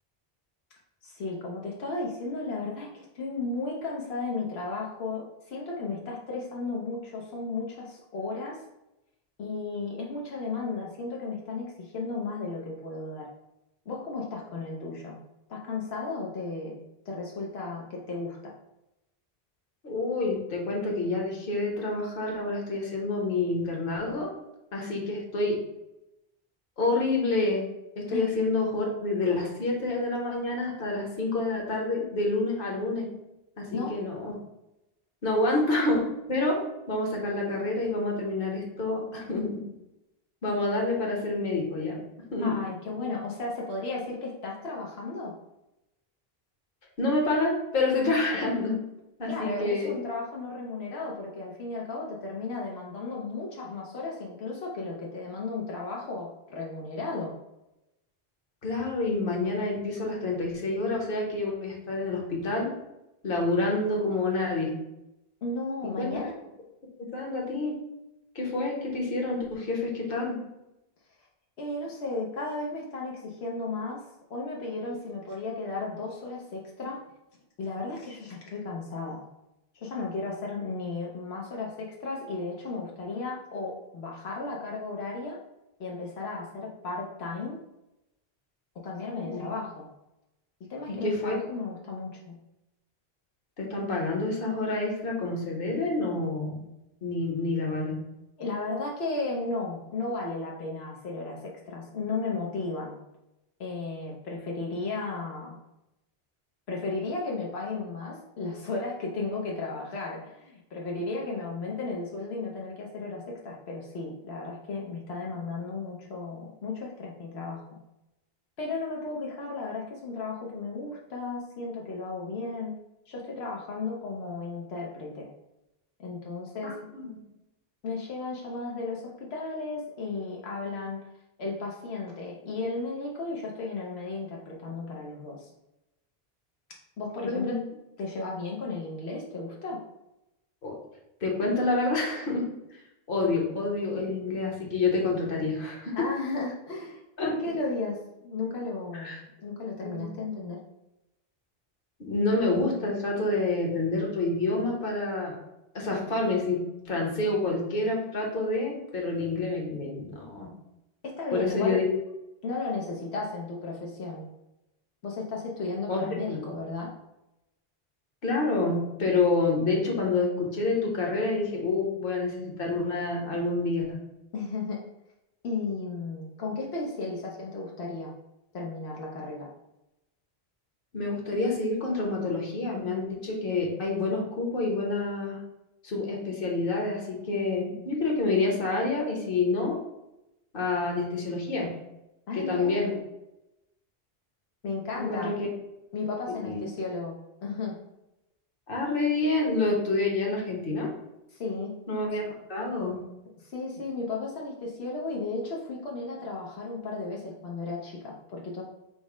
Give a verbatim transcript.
Sí, como te estaba diciendo, la verdad es que estoy muy cansada de mi trabajo, siento que me está estresando mucho, son muchas horas y es mucha demanda, siento que me están exigiendo más de lo que puedo dar. ¿Vos cómo estás con el tuyo? ¿Estás cansada o te, te resulta que te gusta? Uy, te cuento que ya dejé de trabajar, ahora estoy haciendo mi internado, así que estoy horrible. Estoy haciendo horas desde las siete de la mañana hasta las cinco de la tarde, de lunes a lunes, así que No, no, no aguanto, pero vamos a sacar la carrera y vamos a terminar esto. Vamos a darle para ser médico ya. ay, qué bueno, o sea, ¿se podría decir que estás trabajando? No me pagan, pero estoy trabajando, así Claro, es un que trabajo no remunerado porque al fin y al cabo te termina demandando muchas más horas incluso que lo que te demanda un trabajo remunerado. claro, y mañana empiezo a las treinta y seis horas, o sea que voy a estar en el hospital laburando como nadie. No, Y mañana, cuéntame, ¿qué tal a ti? ¿Qué fue? ¿Qué te hicieron tus jefes? ¿Qué tal? eh, no sé, cada vez me están exigiendo más. Hoy me pidieron si me podía quedar dos horas extra y la verdad es que yo ya estoy cansada. Yo ya no quiero hacer ni más horas extras y de hecho me gustaría o bajar la carga horaria y empezar a hacer part-time o cambiarme de Uy, trabajo. El tema es ¿y que qué mi fue? trabajo me gusta mucho. ¿Te están pagando esas horas extra como se deben o ni, ni la valen? La verdad que no, no vale la pena hacer horas extras, no me motivan. Eh, preferiría, preferiría que me paguen más las horas que tengo que trabajar. Preferiría que me aumenten el sueldo y no tener que hacer horas extras, pero sí, la verdad es que me está demandando mucho, mucho estrés mi trabajo. Pero no me puedo quejar, la verdad es que es un trabajo que me gusta, siento que lo hago bien. Yo estoy trabajando como intérprete, entonces me llegan llamadas de los hospitales y hablan el paciente y el médico y yo estoy en el medio interpretando para los dos. ¿Vos, por ejemplo, Mm, te llevas bien con el inglés? ¿Te gusta? o- Te cuento la verdad, odio, odio el inglés, así que yo te contrataría. Ah, ¿por qué lo odias? ¿Nunca lo, nunca lo terminaste de entender? No me gusta, trato de entender otro idioma para zafarme, si francés o cualquiera, trato de, pero el inglés me, me- no. Está Por bien, eso yo igual digo, no lo necesitas en tu profesión. Vos estás estudiando para médico, ¿verdad? claro, pero de hecho cuando escuché de tu carrera dije, uh, voy a necesitar una algún día. ¿Y mm, con qué especialización te gustaría terminar la carrera? Me gustaría seguir con traumatología. Me han dicho que hay buenos cupos y buenas subespecialidades, así que yo creo que me iría a esa área y si no, a anestesiología, que Ay, qué también bueno. Me encuentro encanta. que Mi papá es sí. anestesiólogo. Ah, re bien, lo estudié allá en Argentina. Sí, No me había contado. sí, sí, mi papá es anestesiólogo y de hecho fui con él a trabajar un par de veces cuando era chica, porque to-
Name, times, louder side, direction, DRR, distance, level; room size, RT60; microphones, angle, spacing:
voice 1, 1.0-8.7 9.4-13.3 13.9-15.2 15.5-18.5 28.1-28.3 33.7-34.0 42.4-45.4 49.2-57.3 65.4-66.4 71.6-77.0 77.6-79.3 79.7-85.4 85.8-87.6 88.8-89.9 90.6-92.4 98.4-103.0 103.6-105.6 106.7-117.8 118.6-122.8 123.1-125.3 126.0-126.8 127.8-131.0 131.4-135.5 137.0-137.6 138.0-139.8 145.9-150.6 161.0-161.8 162.4-164.3 165.0-166.9 174.3-174.8 175.4-178.1 178.5-179.5 192.3-192.8 194.6-195.4 195.9-197.8 201.3-201.7 203.4-208.6, left 3 dB, 85° left, -2 dB, 1.0 m, -34 dB
voice 2, 19.8-24.3 24.7-25.6 26.8-27.7 28.0-33.1 33.6-34.3 35.2-39.6 40.4-42.0 42.3-42.6 47.0-48.8 49.2-49.9 58.6-62.7 63.2-64.8 66.0-66.2 67.1-67.7 68.3-70.4 89.2-89.5 90.9-91.4 93.6-96.6 97.0-98.0 126.6-127.2 137.2-137.6 140.6-140.8 141.2-142.5 142.7-142.8 143.1-146.1 147.2-147.3 149.0-149.2 149.8-150.0 152.0-155.4 155.7-160.5 161.3-162.0 165.9-166.4 168.2-174.0 180.9-185.4 185.8-189.8 190.5-191.7 192.3-193.0 195.0-195.5 196.3-196.6 198.7-200.9 201.9-203.0, left 3 dB, 60° left, -1 dB, 1.2 m, -28 dB
5.1 x 2.1 x 4.8 m, 0.90 s
omnidirectional pair, 1.0 m